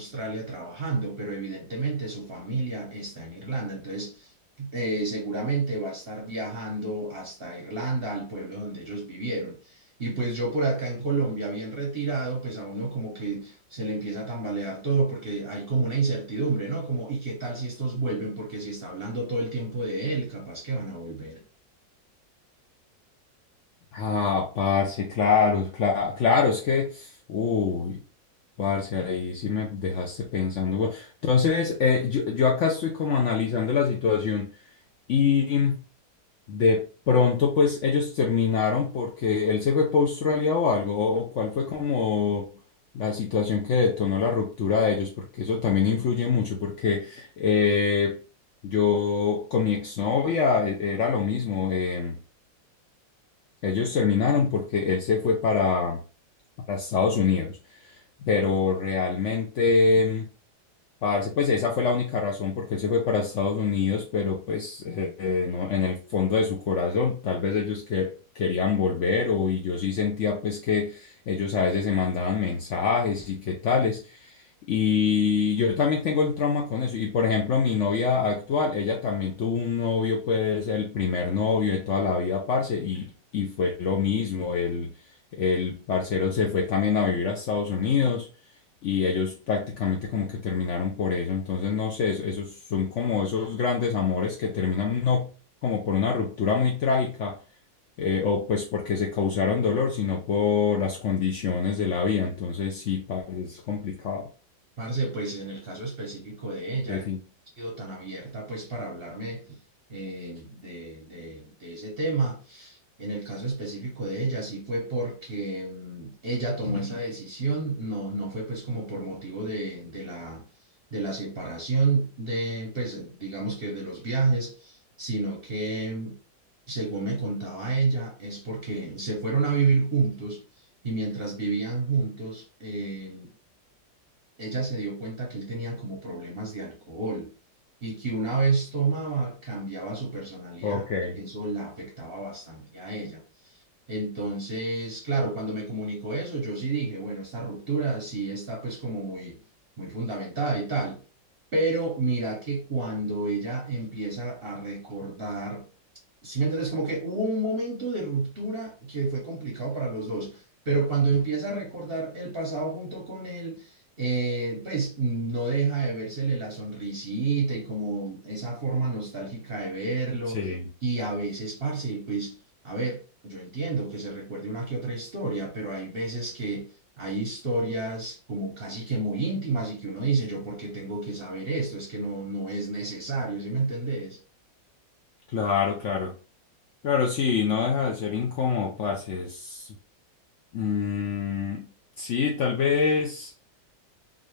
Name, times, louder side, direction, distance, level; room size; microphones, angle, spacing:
voice 1, 0.0-4.3 4.6-21.4 104.8-107.0 107.6-109.6 109.9-120.4 120.9-126.2 126.7-130.4 130.8-133.3 134.4-137.3 137.8-140.8 141.1-143.2 143.9-149.4 149.8-151.0 151.5-155.7 156.2-170.5 170.8-172.4 172.6-176.7 177.0-184.2, right 3 dB, 50° right, 0.7 m, -30 dB
voice 2, 23.9-28.0 28.6-34.5 35.1-35.8 36.5-42.5 42.9-48.2 48.6-52.2 53.6-56.0 56.7-57.6 58.3-60.3 61.0-74.3 74.7-84.9 85.3-88.3 88.8-95.3 95.6-97.4 98.0-104.3 106.9-107.2 116.7-116.8 140.6-141.1 170.3-170.6 185.3-186.1 186.8-189.7 190.5-191.7 192.0-193.3, left 5 dB, 85° left, 0.6 m, -25 dB
3.9 x 2.5 x 3.1 m
omnidirectional pair, 2.0 m